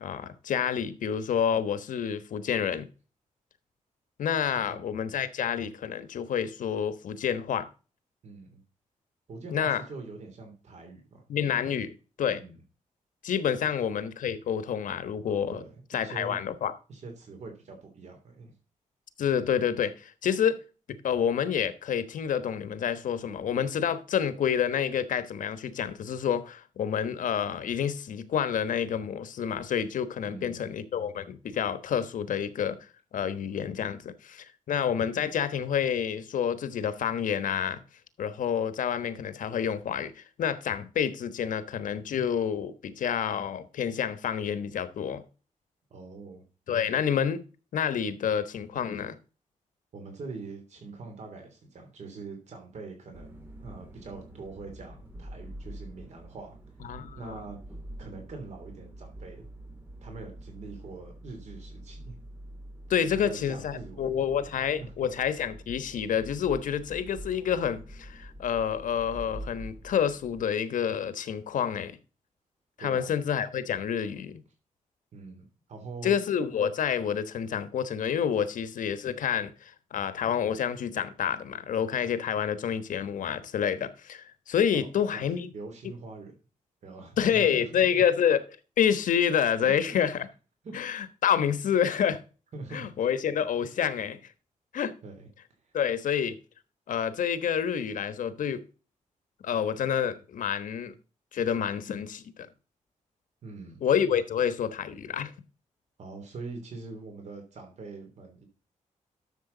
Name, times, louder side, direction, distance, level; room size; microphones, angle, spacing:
voice 1, 0.0-2.8 4.2-7.7 9.5-9.8 11.3-11.9 12.2-12.4 13.2-15.6 15.9-16.7 19.2-20.6 20.9-32.8 33.1-37.8 38.2-45.2 46.7-47.4 47.7-49.2 56.8-57.3 62.9-72.0 72.8-74.4 76.0-85.5 87.2-88.4 88.8-90.3 90.7-92.2 92.7-94.2 94.7-94.9 95.7-96.4 96.9-98.6 99.4-100.9 101.3-102.2 103.8-105.3, left 8 dB, 80° left, 1.2 m, -28 dB
voice 2, 8.2-8.6 9.3-11.2 11.7-11.8 12.4-12.6 13.6-13.7 15.5-16.4 16.9-18.5 30.2-30.6 45.9-46.4 49.9-56.6 56.8-57.6 58.0-59.5 60.0-62.2 63.0-64.5 64.8-64.9 72.8-73.1 75.1-76.1 84.7-86.3 86.8-88.0 89.6-89.7 90.6-90.9 92.5-92.9 95.0-95.3 95.6-95.7 103.4-103.8 106.0-108.5, right 3 dB, 60° right, 3.0 m, -43 dB
sound 1, 53.1-70.4, right 1 dB, 15° right, 2.7 m, -46 dB
12.5 x 6.8 x 3.9 m
wide cardioid pair, 160°, 13 cm